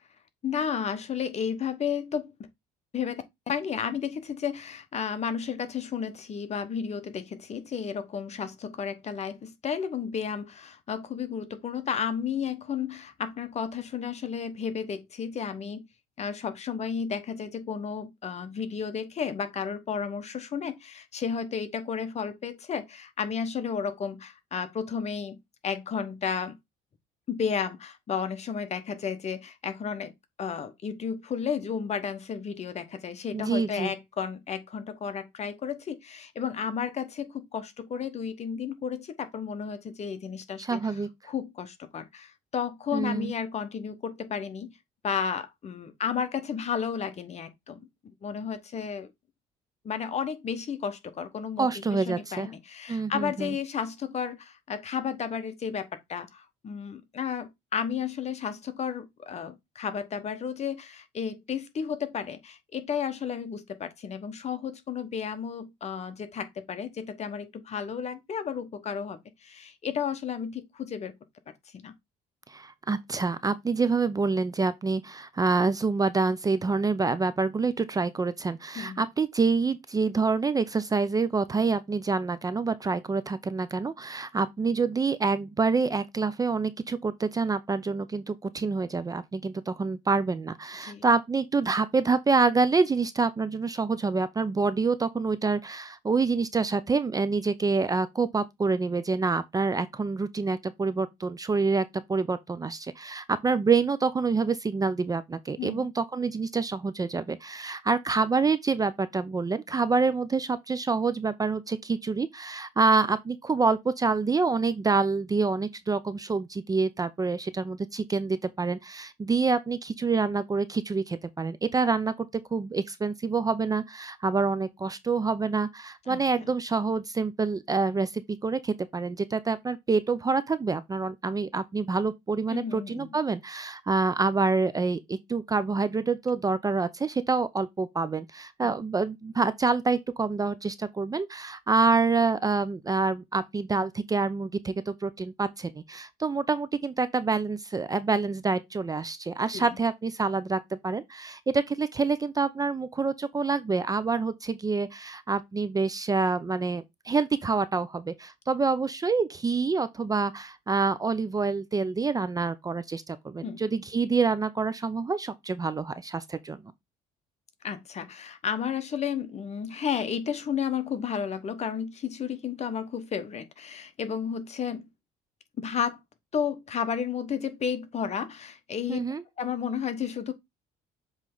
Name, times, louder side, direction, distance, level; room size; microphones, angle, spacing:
voice 1, 0.4-2.3 2.9-15.8 16.2-25.4 25.6-26.6 27.3-30.1 30.4-40.8 41.3-44.7 45.0-49.1 49.8-71.1 71.7-71.9 78.7-79.0 90.8-91.0 105.6-105.9 126.1-126.5 132.5-133.1 138.6-138.7 149.5-149.7 163.4-163.6 167.6-174.9 175.6-176.0 176.3-179.0 179.4-180.3, left 7 dB, 40° left, 1.1 m, -32 dB
voice 2, 33.3-33.9 40.6-41.1 42.9-43.3 51.6-52.5 52.9-53.6 72.5-166.6 178.9-179.2, right 4 dB, 20° right, 0.5 m, -27 dB
7.4 x 3.3 x 3.9 m
cardioid pair, 110°, 17 cm